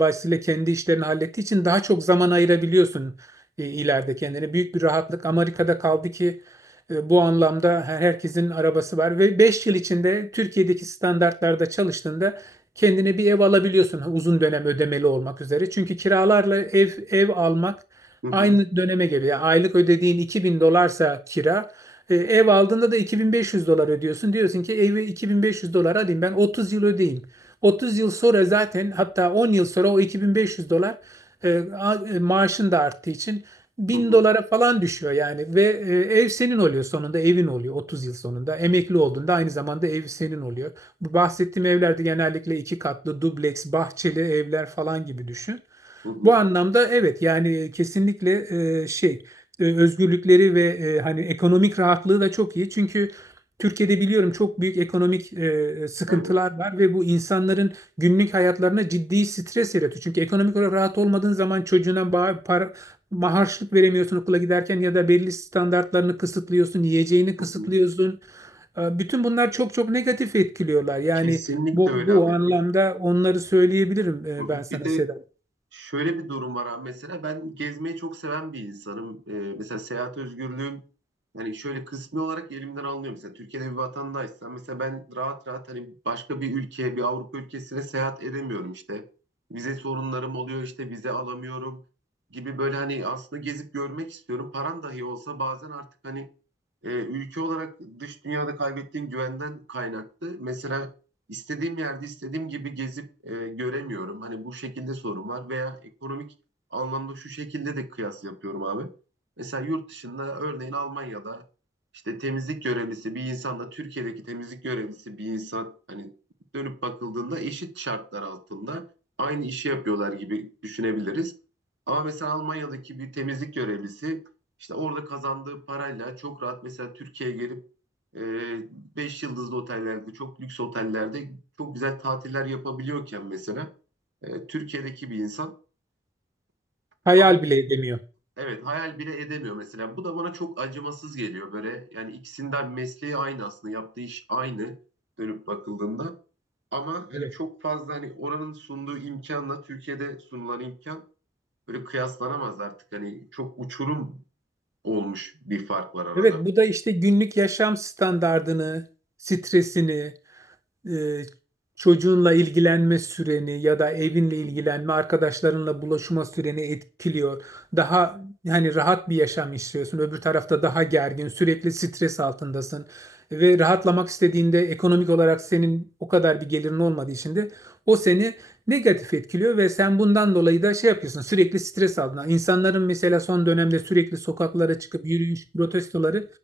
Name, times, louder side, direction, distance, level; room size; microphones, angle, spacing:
voice 1, 0.0-3.1 3.6-6.4 6.9-17.8 18.3-27.2 27.6-33.4 33.8-53.3 53.6-68.5 68.8-71.4 71.7-75.1 137.1-138.0 147.1-147.3 156.2-158.8 159.2-160.1 160.8-161.3 161.8-175.8 176.1-186.3, right 1 dB, 20° right, 0.5 m, -21 dB
voice 2, 18.2-18.6 33.9-34.2 46.0-46.3 56.1-56.3 67.4-67.8 71.2-72.4 74.4-75.0 75.7-80.8 81.3-89.0 89.5-91.8 92.3-96.3 96.8-100.9 101.3-106.3 106.7-108.9 109.4-111.4 112.1-116.1 116.5-118.8 119.2-121.3 121.9-124.2 124.6-127.6 128.1-133.7 134.2-135.5 137.2-137.5 138.4-144.8 145.2-146.1 146.7-151.0 151.7-154.2 154.8-156.4 164.4-164.7, right 1 dB, 85° right, 1.7 m, -31 dB
9.1 x 5.9 x 7.0 m
head